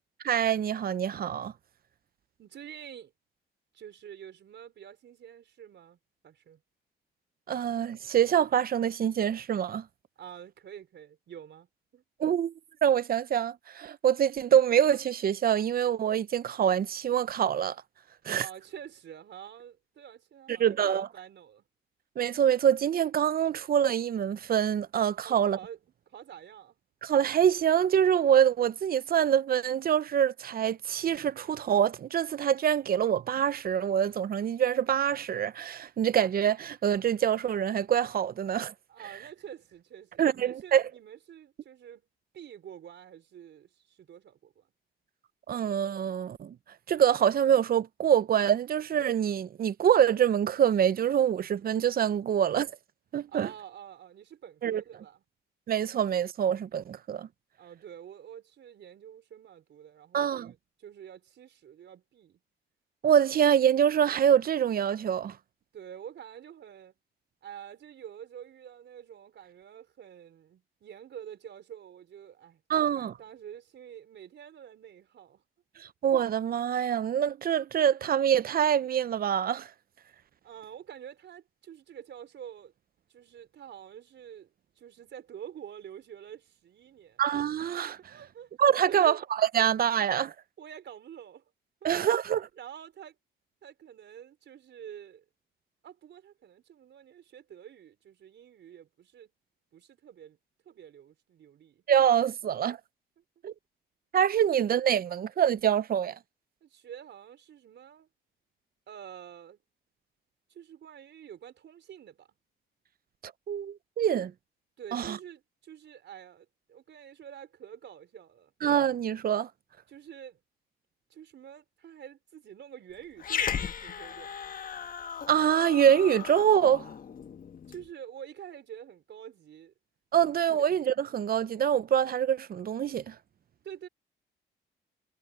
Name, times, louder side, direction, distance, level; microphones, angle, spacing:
voice 1, 0.2-1.5 7.5-9.9 12.2-12.5 12.8-17.8 18.2-18.5 20.5-21.1 22.2-25.6 27.0-38.7 40.2-40.8 45.5-46.6 46.9-52.7 53.1-53.5 54.6-54.8 55.7-57.3 60.1-60.5 63.0-65.4 72.7-73.1 75.8-79.7 87.2-88.0 88.6-90.3 91.8-92.5 101.9-102.8 103.4-103.5 104.1-106.2 113.5-114.3 114.9-115.2 118.6-119.5 125.3-126.9 130.1-133.2, right 9 dB, 50° right, 0.7 m, -25 dB
voice 2, 2.4-3.1 3.7-6.0 6.2-6.6 10.2-12.0 18.4-21.7 25.3-25.8 26.1-26.8 38.9-42.0 42.3-44.7 53.3-55.2 57.6-62.4 65.7-67.0 67.4-75.4 75.8-75.9 80.4-82.7 83.1-84.5 84.8-87.2 88.1-88.5 88.9-89.2 90.6-91.4 91.8-91.9 92.6-93.2 93.6-95.2 95.8-99.3 99.7-100.4 100.7-101.8 106.6-108.1 108.9-109.6 110.5-112.3 114.8-118.5 119.9-120.4 121.1-124.4 127.7-129.7 130.2-130.7 133.6-133.9, right 9 dB, 65° right, 5.2 m, -47 dB
Growling, 123.2-127.8, left 7 dB, 45° left, 1.2 m, -36 dB
cardioid pair, 90°, 20 cm